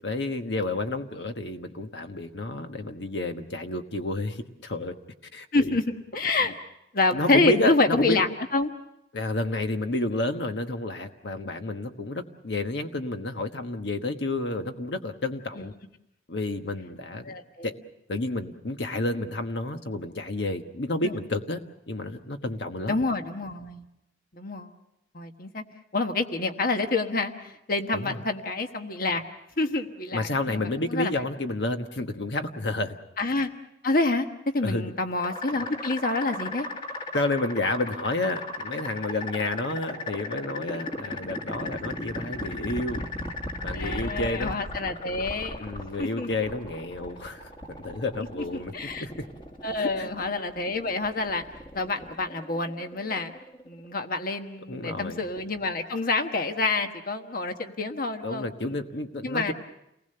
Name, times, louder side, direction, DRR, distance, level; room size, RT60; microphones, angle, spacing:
voice 1, 0.0-4.9 5.3-5.8 6.4-6.5 7.1-8.2 9.1-15.7 16.3-17.3 17.6-17.7 18.1-21.6 21.9-23.0 27.9-28.2 30.1-33.0 34.6-34.8 37.1-43.0 43.6-44.5 45.6-48.7 49.0-49.3 49.8-50.1 54.7-55.2 58.2-59.5, left 2 dB, 70° left, 6 dB, 1.3 m, -30 dB
voice 2, 5.5-6.6 6.9-8.7 15.6-15.7 17.2-17.7 21.0-21.1 22.9-23.8 24.3-24.7 25.1-25.6 25.9-29.2 29.6-31.3 33.2-33.5 33.8-36.7 43.7-45.6 46.0-46.3 48.2-48.3 48.5-49.1 49.6-51.4 51.7-53.3 53.7-58.5 59.2-59.5, left 3 dB, 50° left, 6 dB, 1.3 m, -27 dB
sound 1, 35.2-53.9, left 2 dB, 25° left, 1.8 m, -37 dB
29.5 x 20.0 x 6.8 m, 0.83 s
head